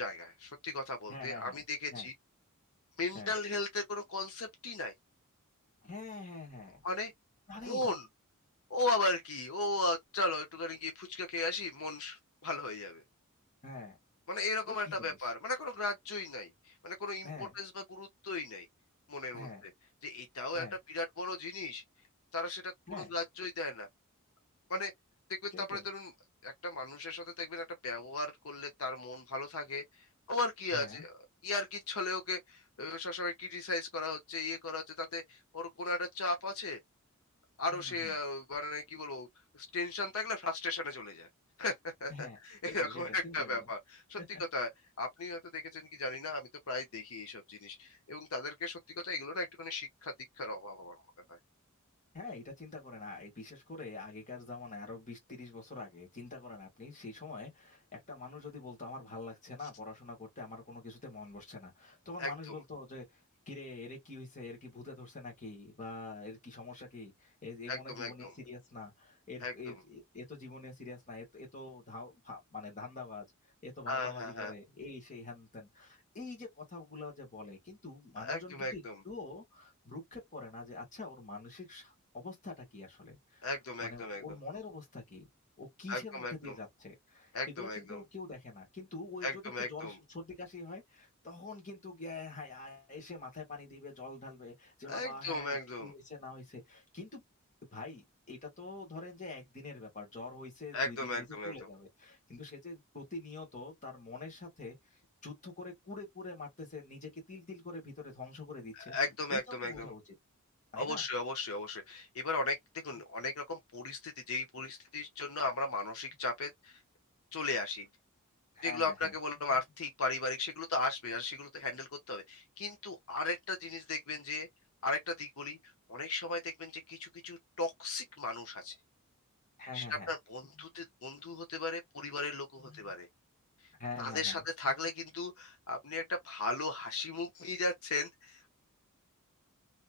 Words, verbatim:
জায়গায়। সত্যি কথা হ্যাঁ, বলতে হ্যাঁ, আমি হ্যাঁ, হ্যাঁ, দেখেছি হ্যাঁ, মেন্টাল হেলথ এর কোনো কনসেপ্টই নাই। হ্যাঁ, হ্যাঁ, হ্যাঁ। মানে মানে মন, ও আবার কি? ও আ চলো একটুখানি গিয়ে ফুচকা খেয়ে আসি, মন স ভালো হয়ে যাবে। হ্যাঁ, মানে এরকম সত্যি একটা জিনিস। ব্যাপার। মানে কোনো গ্রাহ্যই নাই। মানে কোনো হ্যাঁ, ইম্পোর্টেন্স বা গুরুত্বই নাই মনের হ্যাঁ, মধ্যে। যে এটাও হ্যাঁ, একটা বিরাট বড় জিনিস। তারা সেটা কোনো হ্যাঁ, গ্রাহ্যই দেয় না। মানে দেখবেন তারপরে সেটাই। ধরুন একটা মানুষের সাথে দেখবেন একটা ব্যবহার করলে তার মন ভালো থাকে। আবার কি হ্যাঁ, আছে? ইয়ার্কির ছলে ওকে আ সবসময় ক্রিটিসাইজ করা হচ্ছে, ইয়ে করা হচ্ছে তাতে ওর কোনো একটা চাপ আছে। আরো হুম, সে হুম। আ মানে কি বলবো টেনশন থাকলে ফ্রাস্ট্রেশন এ চলে যায়। হ্যাঁ, সেটাই, এরকম সেটাই ঠিক একটা বললেন। ব্যাপার। সত্যি কথা আপনি হয়তো দেখেছেন কি জানি না, আমি তো প্রায় দেখি এইসব জিনিস। এবং তাদেরকে সত্যি কথা এগুলো না একটুখানি শিক্ষা-দীক্ষার অভাব আমার মনে হয়। হ্যাঁ, এটা চিন্তা করেন আ বিশেষ করে আগেকার জামানায় আরো বিশ ত্রিশ বছর আগে চিন্তা করেন আপনি সেই সময় একটা মানুষ যদি বলতো, "আমার ভাল লাগছে না পড়াশোনা করতে, আমার কোন কিছুতে মন বসছে না।" তখন মানুষ একদম। বলতো যে, "কিরে এরে কি হইছে? এর কি ভূতে ধরছে নাকি? বা এর কি সমস্যা কি? এ এ মনে হয় একদম, জীবন নিয়ে একদম, সিরিয়াস না। এর এ একদম। এ তো জীবন নিয়ে সিরিয়াস না। এ তো এ তো ধাও ফা মানে ধান্দাবাজ। এ তো হ্যাঁ, হ্যাঁ, ভান্ডাবাজি হ্যাঁ। করে।" এই সেই হ্যান-ত্যান। এই যে কথাগুলা যে বলে কিন্তু মানুষজন একদম, কিন্তু একদম। একটুও ভ্রূক্ষেপ করে না যে আচ্ছা ওর মানসিক সা অবস্থাটা কি আসলে? একদম, মানে একদম, ওর একদম। মনের অবস্থা কি? ও কিসের একদম, মধ্যে দিয়ে একদম। যাচ্ছে? একদম, এগুলো কিন্তু একদম। কেউ দেখে না। কিন্তু ওই যদি একদম, একটু জ্বর, একদম। সর্দি, কাশি হয় তখন কিন্তু গিয়ে হায় আ এসে মাথায় পানি দিবে, জল ঢালবে যে, "বাবা একদম, হ্যাঁ, কি একদম। হইছে না হইছে।" কিন্তু ভাই এটা তো ধরেন যে একদিনের ব্যাপার। জ্বর হইছে, দুই একদম, দিন হইছে একদম, চলে একদম। যাবে। কিন্তু সে যে প্রতিনিয়ত তার মনের সাথে যুদ্ধ করে কুরে, কুরে মারতেছে, নিজেকে তিল, তিল করে ভিতরে ধ্বংস করে দিচ্ছে। একদম, এটাও একদম, তো একদম। বোঝা উচিত। তাই না? অবশ্যই, অবশ্যই, অবশ্যই। এবার অনেক দেখুন অনেক রকম পরিস্থিতি যেই পরিস্থিতির জন্য আমরা মানসিক চাপে চলে আসি। যেগুলো হ্যাঁ, হ্যাঁ। আপনাকে বললাম আর্থিক, পারিবারিক সেগুলো তো আসবে। আর সেগুলো তো হ্যান্ডেল করতে হবে। কিন্তু আরেকটা জিনিস দেখবেন যে আরেকটা দিক বলি, অনেক সময় দেখবেন যে কিছু, কিছু টক্সিক মানুষ আছে। হ্যাঁ, হ্যাঁ, সেটা হ্যাঁ। আপনার বন্ধুতে বন্ধু হতে পারে, পরিবারের লোকও হতে পারে। হ্যাঁ, হ্যাঁ, তাদের হ্যাঁ। সাথে থাকলে কিন্তু আপনি একটা ভালো হাসিমুখ নিয়ে যাচ্ছেন।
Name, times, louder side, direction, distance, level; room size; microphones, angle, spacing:
voice 1, 0.0-2.1 3.0-4.9 6.8-7.1 7.6-8.1 8.7-13.0 14.3-18.7 19.1-19.7 20.0-21.8 22.3-23.9 24.7-24.9 25.3-26.1 26.4-29.8 30.3-31.1 31.4-36.8 37.6-39.3 39.5-41.3 41.6-44.2 44.5-44.7 45.0-51.0 51.3-51.4 62.2-62.5 67.7-68.3 69.4-69.5 73.9-74.5 78.2-78.9 83.4-84.2 85.9-86.3 87.3-88.0 89.2-90.0 94.9-95.9 100.7-101.5 108.9-109.9 110.8-112.6 112.8-116.8 117.3-117.9 118.6-124.5 124.8-125.6 125.9-128.8 129.7-133.1 134.0-138.5, left 3 dB, 80° left, 0.8 m, -36 dB
voice 2, 1.1-1.6 1.9-2.1 3.1-3.3 5.8-6.8 7.5-7.9 13.6-14.0 14.7-15.3 17.2-17.5 19.3-19.6 20.5-20.7 22.9-23.1 25.5-25.9 30.7-31.0 37.7-38.1 42.1-42.4 42.6-43.7 44.2-44.4 52.1-73.3 73.6-83.5 83.8-85.3 85.6-97.2 97.7-108.9 109.3-110.1 110.7-111.0 118.5-119.1 129.6-130.1 132.6-132.9 133.8-134.4, left 3 dB, 35° left, 1.7 m, -46 dB
3.2 x 2.7 x 2.4 m
head